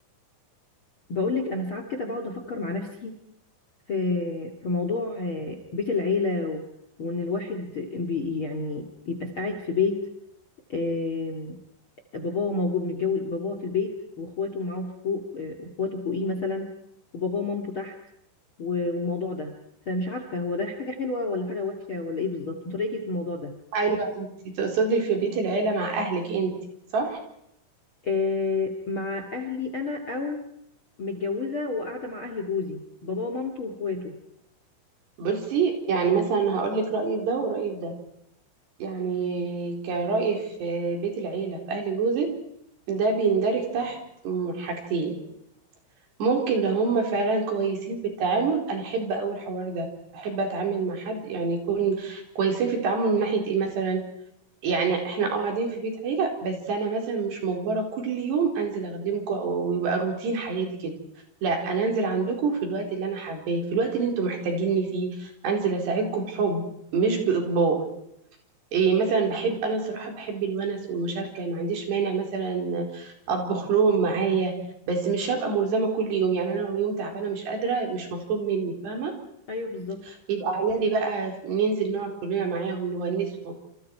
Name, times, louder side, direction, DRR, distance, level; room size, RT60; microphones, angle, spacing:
voice 1, 1.1-3.2 3.9-6.6 7.0-10.1 10.7-11.6 12.1-16.7 17.1-17.9 18.6-19.5 19.9-23.6 28.0-30.4 31.0-34.2 79.5-80.1, left 3 dB, 40° left, 5 dB, 2.1 m, -29 dB
voice 2, 23.7-24.3 24.5-26.5 26.9-27.2 35.2-37.9 38.8-42.3 42.9-44.0 44.2-45.2 46.2-49.9 50.1-54.0 54.6-60.9 61.4-66.6 66.9-67.9 68.7-74.6 74.9-79.1 80.1-83.5, right 4 dB, 60° right, 2 dB, 6.3 m, -26 dB
28.0 x 28.0 x 4.7 m, 0.77 s
omnidirectional pair, 5.6 m